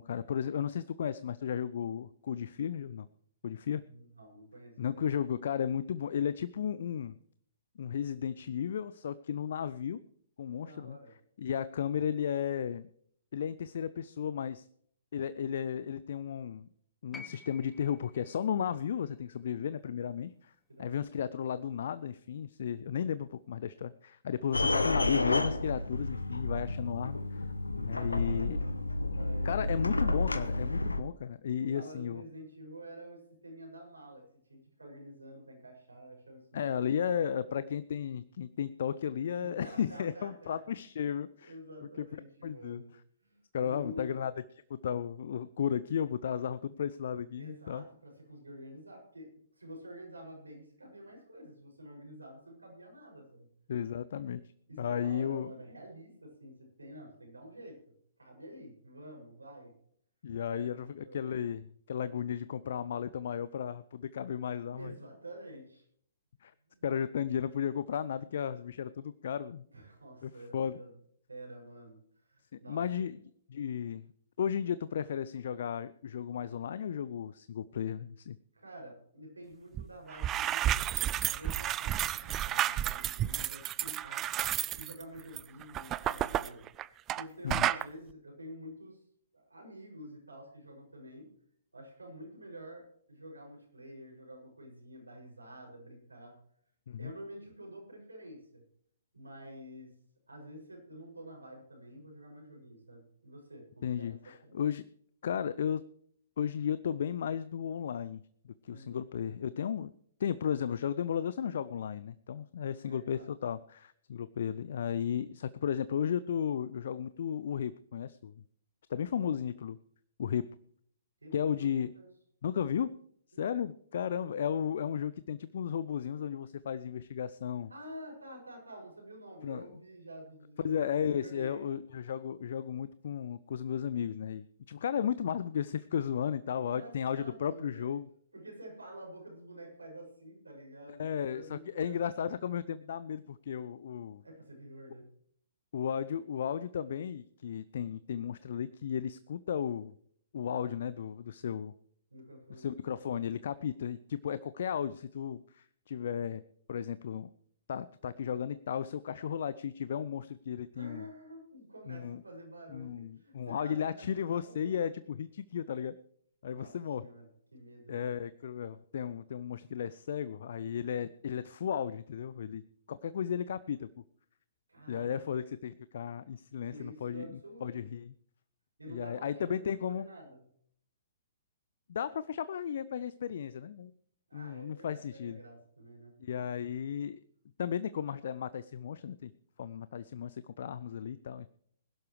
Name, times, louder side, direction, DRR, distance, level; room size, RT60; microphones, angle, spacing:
voice 1, 0.0-3.1 3.4-3.8 4.8-7.1 7.8-10.0 10.4-11.0 11.4-12.9 13.3-14.7 15.1-16.7 17.0-20.5 20.8-27.5 27.7-28.6 29.4-32.2 36.5-41.5 42.4-42.8 43.5-44.3 44.7-47.8 53.7-54.4 54.8-55.5 60.2-64.9 66.4-66.5 66.8-69.6 70.2-70.8 72.5-73.2 73.5-74.0 74.4-78.4 87.4-87.7 96.9-97.1 103.8-104.9 105.2-105.8 106.4-108.2 108.6-109.9 110.2-118.3 118.9-119.8 120.2-120.5 121.3-121.9 122.4-122.9 123.4-127.7 129.4-129.6 130.6-138.1 141.0-144.2 145.7-149.9 150.3-151.7 152.6-156.4 156.7-157.3 157.7-161.0 161.9-162.2 162.7-166.0 166.4-167.1 167.9-172.6 172.9-173.9 174.9-178.1 178.9-180.0 181.9-183.9 184.3-185.4 186.2-187.2 187.6-189.3 189.6-191.5, left 8 dB, 55° left, 16 dB, 0.5 m, -34 dB
voice 2, 3.9-5.1 10.5-11.1 20.7-21.1 27.9-28.8 29.0-30.3 31.6-34.2 34.5-37.2 39.4-40.6 40.9-41.1 41.4-42.9 43.2-44.1 47.4-49.3 49.6-53.5 54.7-57.8 58.2-59.7 60.5-61.4 64.7-65.8 66.7-67.0 69.7-70.9 71.3-72.0 72.3-72.8 78.5-84.2 84.7-86.6 87.1-89.0 89.3-91.3 91.7-92.8 93.1-96.3 97.0-98.6 99.1-99.9 100.3-104.6 108.7-109.1 112.8-113.3 119.2-119.4 121.2-122.1 123.3-123.6 127.7-131.8 136.5-137.9 138.3-142.0 144.2-145.0 152.1-152.7 160.7-164.8 166.5-168.2 174.7-175.2 176.6-177.7 178.8-180.4 184.3-186.1, equal, 80° right, -1 dB, 6.6 m, -49 dB
sound 1, 17.1-21.3 22.5-22.6, left 4 dB, 5° left, 1.3 m, -53 dB
sound 2, 24.5-31.0, left 2 dB, 80° left, 1.0 m, -31 dB
Dumping glass into trash from dustpan, 79.7-79.9 80.1-87.2 87.5-87.8, right 12 dB, 20° right, 0.4 m, -31 dB
20.5 x 11.5 x 3.3 m, 0.64 s
figure-of-eight pair, 120°, 0 cm